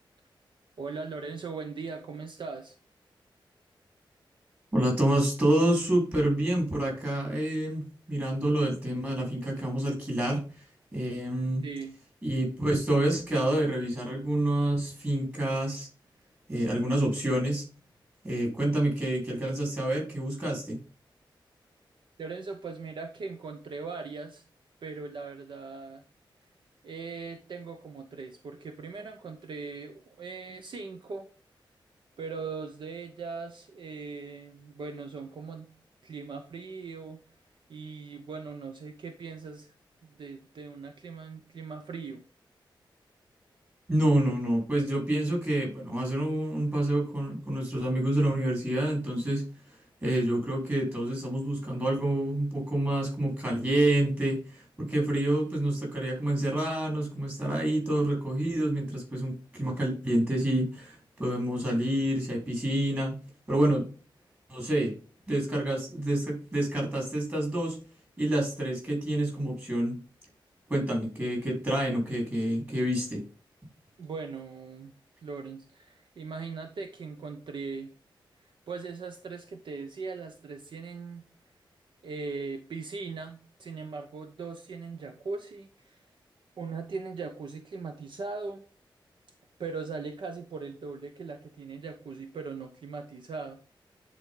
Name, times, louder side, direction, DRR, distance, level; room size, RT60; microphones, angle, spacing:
voice 1, 0.8-2.7 11.6-11.9 22.2-24.4 24.8-26.0 26.8-31.3 32.2-35.7 36.0-37.2 37.7-39.7 40.0-42.2 74.0-74.9 75.2-77.9 78.7-81.2 82.0-86.0 86.6-88.6 89.6-93.6, right 4 dB, 70° right, 6 dB, 0.9 m, -39 dB
voice 2, 4.7-10.4 10.9-11.7 12.2-15.9 16.5-17.6 18.2-20.8 43.9-49.4 50.0-63.2 63.5-63.9 64.5-65.0 65.3-67.8 68.2-70.0 70.7-73.2, right 1 dB, 25° right, -1 dB, 4.1 m, -28 dB
10.0 x 4.3 x 3.8 m, 0.36 s
wide cardioid pair, 150°, 9 cm